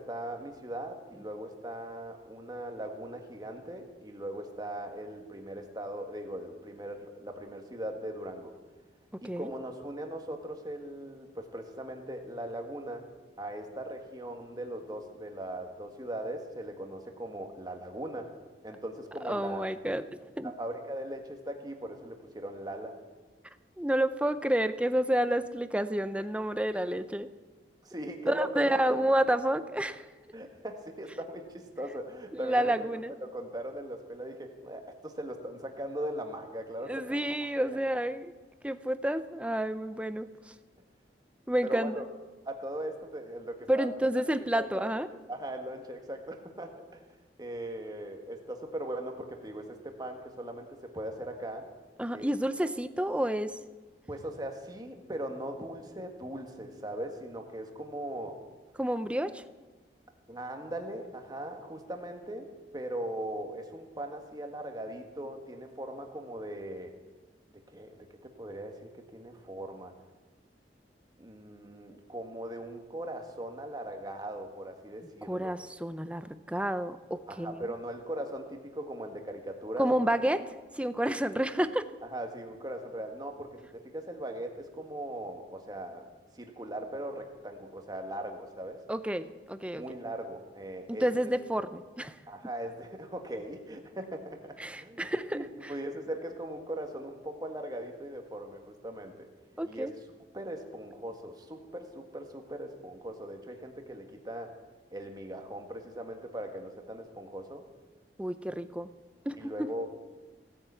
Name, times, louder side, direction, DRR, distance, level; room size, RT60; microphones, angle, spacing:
voice 1, 0.0-8.5 9.2-13.0 13.4-18.3 18.6-19.7 20.4-23.0 27.8-28.8 30.3-32.9 33.2-37.2 37.6-37.8 41.6-42.0 42.4-43.9 44.5-44.9 45.3-47.0 47.4-51.7 52.1-52.3 54.1-58.4 60.3-66.9 67.7-69.9 71.2-75.5 77.3-80.1 82.0-86.1 86.3-88.8 89.7-91.3 92.3-99.3 99.6-99.9 100.3-104.5 104.9-107.6 109.4-109.9, right 1 dB, 25° right, 4 dB, 1.8 m, -39 dB
voice 2, 19.2-20.5 23.8-27.3 28.3-30.0 32.3-33.1 36.9-38.3 38.6-40.3 41.5-41.9 43.7-45.1 52.0-53.5 58.8-59.4 75.3-77.6 79.8-80.5 80.7-81.9 88.9-89.8 91.0-92.2 94.6-95.7 99.6-99.9 108.2-108.9 109.3-109.7, right 1 dB, 5° right, 11 dB, 0.6 m, -30 dB
17.0 x 10.0 x 8.3 m, 1.3 s
head